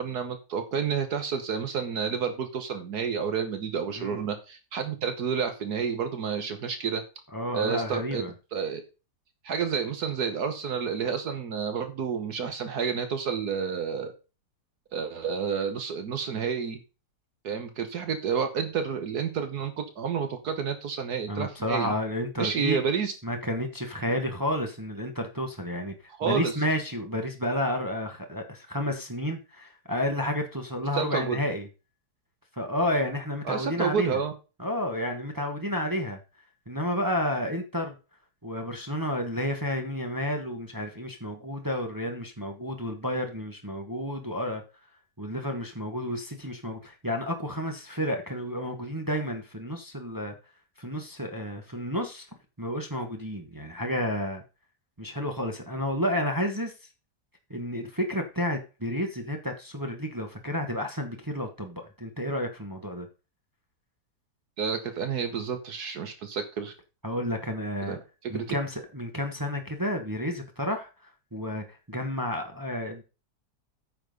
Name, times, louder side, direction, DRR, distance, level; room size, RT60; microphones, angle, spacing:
voice 1, 0.0-7.0 7.5-8.2 8.5-8.8 9.4-14.1 14.9-16.8 17.4-21.9 22.4-23.1 26.2-26.5 30.9-31.4 33.4-34.3 64.6-66.7 67.9-68.5, right 6 dB, 70° right, 8 dB, 1.6 m, -30 dB
voice 2, 7.3-8.3 21.3-22.8 23.2-25.9 26.2-31.7 32.6-34.2 34.6-36.2 36.7-37.9 38.4-44.6 45.2-50.3 50.8-52.3 52.6-54.4 55.0-56.7 57.5-63.1 67.0-68.0 68.3-73.0, left 1 dB, 15° right, 4 dB, 1.2 m, -31 dB
9.5 x 5.9 x 5.3 m, 0.31 s
omnidirectional pair, 1.8 m